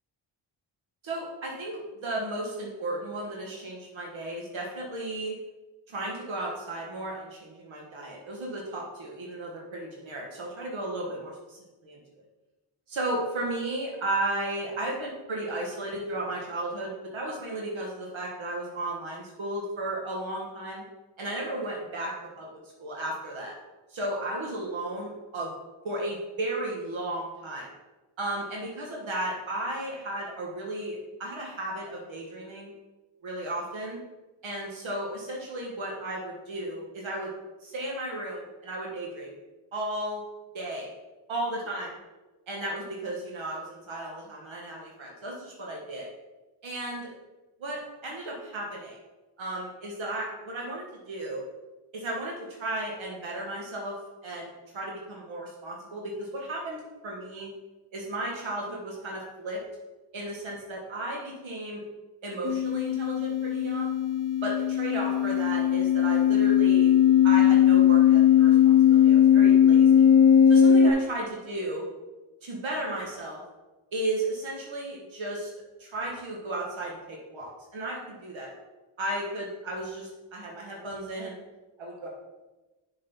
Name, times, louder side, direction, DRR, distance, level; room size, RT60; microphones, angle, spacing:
voice 1, 1.0-5.4 5.9-12.0 12.9-20.8 21.2-23.5 23.9-25.5 25.8-27.7 28.2-32.7 33.2-34.0 34.4-37.3 37.6-39.3 39.7-40.2 40.5-40.9 41.3-42.0 42.5-46.1 46.6-47.1 47.6-49.0 49.4-51.4 51.9-54.0 54.2-57.5 57.9-59.6 60.1-61.8 62.2-63.9 64.4-66.9 67.2-70.1 70.5-71.9 72.4-73.4 73.9-75.5 75.8-78.5 79.0-81.4 81.8-82.1, right 1 dB, 75° right, -2 dB, 1.4 m, -34 dB
sound 1, 62.4-70.9, left 9 dB, 70° left, 0.8 m, -19 dB
7.0 x 4.0 x 5.4 m, 1.1 s
cardioid pair, 75°, 48 cm